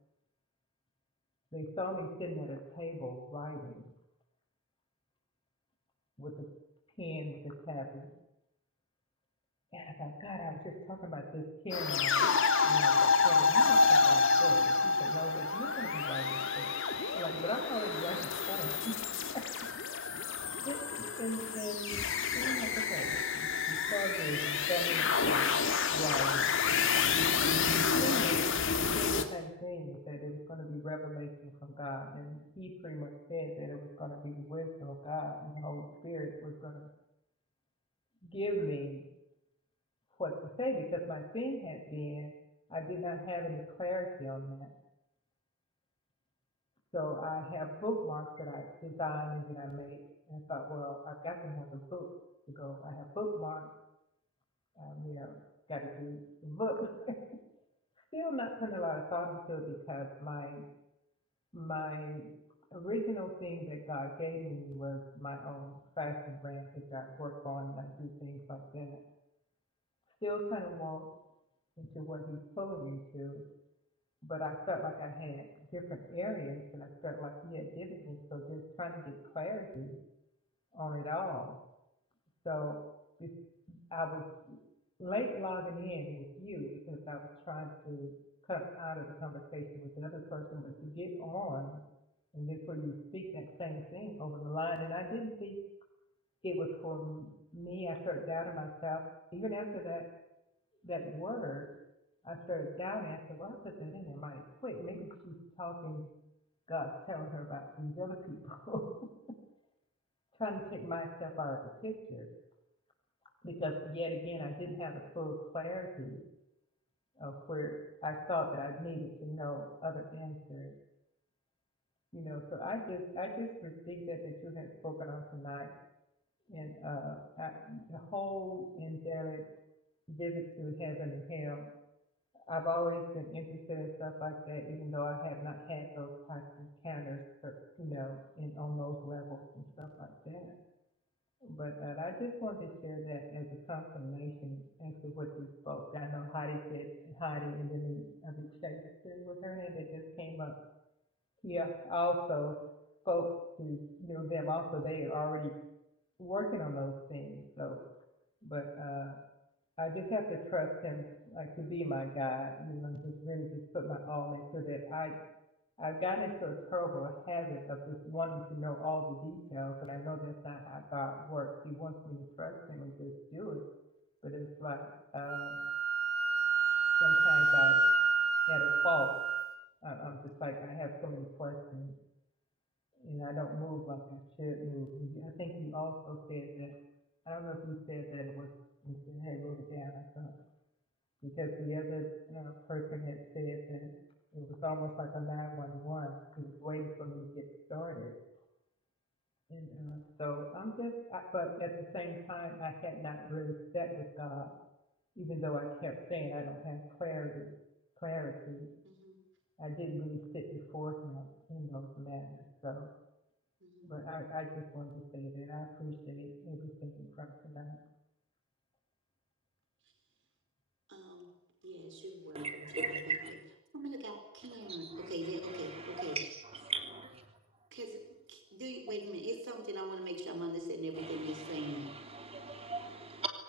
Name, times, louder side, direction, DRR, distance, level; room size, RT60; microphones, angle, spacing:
voice 1, 1.5-3.9 6.2-6.4 7.0-8.1 9.7-12.4 12.6-16.7 17.1-18.2 18.5-18.9 19.3-19.4 20.6-22.0 22.3-26.6 27.6-36.9 38.2-39.1 40.2-40.3 40.6-42.3 42.7-44.7 46.9-50.0 50.3-52.1 52.6-53.7 54.8-55.4 55.7-57.1 58.1-60.7 61.5-62.3 62.7-69.0 70.2-71.1 71.8-73.4 74.2-79.9 80.7-81.6 82.4-82.8 83.2-83.3 83.7-84.6 85.0-87.2 87.5-88.1 88.5-91.8 92.3-95.6 96.4-99.0 99.3-100.0 100.8-101.7 102.2-106.1 106.7-109.1 110.4-112.3 113.4-116.2 117.2-117.7 118.0-120.7 122.1-125.7 126.5-129.4 130.1-131.7 132.3-137.5 137.8-140.5 141.4-150.5 151.4-152.5 153.0-153.3 153.6-155.5 156.2-157.8 158.4-159.2 159.8-165.2 165.8-173.6 174.2-175.6 177.0-177.8 178.5-179.1 179.8-181.9 183.0-186.7 187.3-188.5 188.8-190.4 191.2-193.9 194.3-197.4 197.7-198.1 199.5-204.5 205.2-207.5 208.0-208.7 209.6-212.9 213.8-217.8, left 1 dB, 25° left, 3 dB, 6.1 m, -39 dB
sound 1, 11.7-29.2, left 5 dB, 65° left, 2.4 m, -29 dB
Wind instrument woodwind instrument, 175.3-179.5, right 4 dB, 85° right, 4.8 m, -28 dB
voice 2, 208.8-209.2 213.6-214.1 220.9-221.3 221.6-223.4 223.7-226.3 227.7-228.0 228.3-231.9, right 1 dB, 60° right, 5 dB, 4.9 m, -42 dB
voice 3, 222.3-223.3 224.7-224.9 225.7-227.1 231.0-233.3, right 4 dB, 30° right, 7 dB, 3.5 m, -39 dB
22.0 x 19.0 x 9.9 m, 0.86 s
head